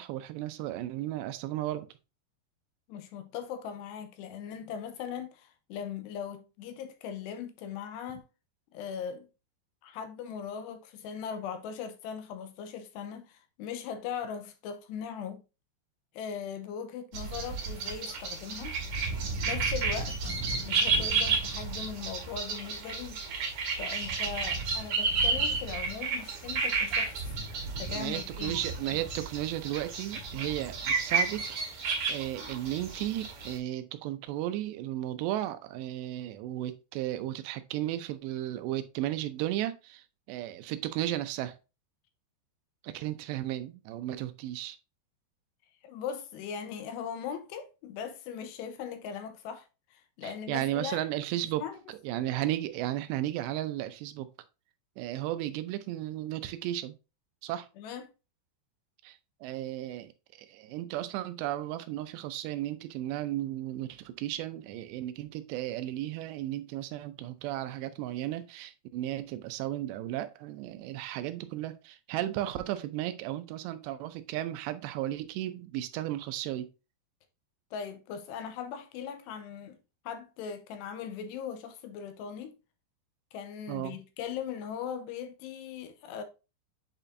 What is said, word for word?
والحاجة اللي أنا أست- إن أنا أستخدمها غلط. مش متفقة معاك، لأن أنت مثلا لم لو جيت اتكلمت مع آه، حد مراهق في سن أربعتاشر سنة خمستاشر سنة، مش هتعرف تقنعه آه، بوجهة نظرك وازاي يستخدمها. في نفس الوقت مش هتقدر تحجم الموضوع بالنسبة لي. فأنت، أنا بتكلم في العموم، مش أنت كشخص ما هي بتعمل ايه. التكنولوجيا ما هي التكنولوجيا دلوقتي هي بتساعدك، آه، ان انت آه، تكنترولي الموضوع، آه، وت... وتتحكمي في ال... وتمانج الدنيا آه، في التكنولوجيا نفسها. اكيد انت فاهمين او ما توتيش. بص، يعني هو ممكن، بس مش شايفة ان كلامك صح. لان يعني مثلا مثلا الفيسبوك، اسمعني. يعني هنيجي يعني احنا هنيجي على الفيسبوك، آه، هو بيجيب لك نوتيفيكيشن، صح؟ تمام. آه، انت اصلا تعرف ان هو في خاصيه ان انت تمنع النوتيفيكيشن، انك انت تقلليها، ان انت مثلا تحطيها على حاجات معينه، ان هي تبقى ساوند او لا، آه، الحاجات دي كلها. هل بقى خطر في دماغك، او انت مثلا تعرفي كام حد حواليكي بيستخدم الخاصيه دي؟ طيب بص، انا حابة احكي لك عن حد كان عامل فيديو. هو شخص بريطاني، كان اه. بيتكلم ان هو بيدي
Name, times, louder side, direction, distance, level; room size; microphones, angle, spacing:
voice 1, 0.0-1.9 27.9-31.8 32.1-41.5 42.8-44.8 50.2-54.3 55.0-56.9 57.4-57.7 59.0-60.1 60.4-76.7 83.7-84.0, right 14 dB, 80° right, 2.7 m, -34 dB
voice 2, 2.9-8.2 8.7-9.3 9.8-15.4 16.1-18.8 19.5-20.2 20.6-23.2 23.8-27.2 27.8-28.6 45.8-51.0 51.6-51.7 57.8-58.1 77.7-79.8 80.1-82.6 83.3-86.2, left 7 dB, 85° left, 2.8 m, -39 dB
sound 1, 17.1-33.6, right 4 dB, 50° right, 3.1 m, -31 dB
9.0 x 4.2 x 2.5 m
omnidirectional pair, 5.1 m